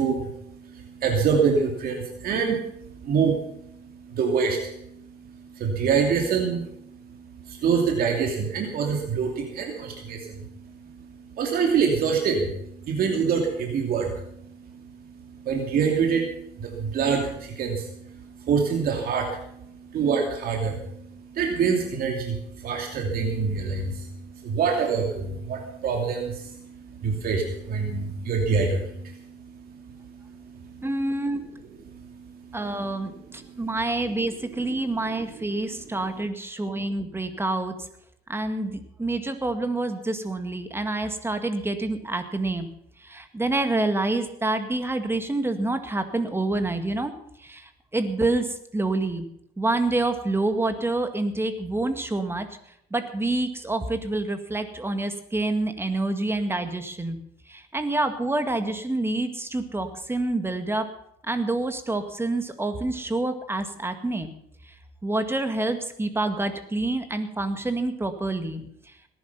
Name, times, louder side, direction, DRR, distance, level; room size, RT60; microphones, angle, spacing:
voice 1, 0.0-30.9 31.9-32.5 33.1-33.2 33.5-33.6, right 5 dB, 60° right, 2 dB, 2.9 m, -27 dB
voice 2, 30.8-31.4 32.5-37.8 38.3-42.7 43.0-47.1 47.4-49.3 49.6-52.5 52.9-57.2 57.5-60.9 61.2-64.3 65.0-68.7, right 2 dB, 15° right, 8 dB, 2.1 m, -27 dB
18.5 x 11.0 x 5.8 m, 0.74 s
cardioid pair, 110°, 17 cm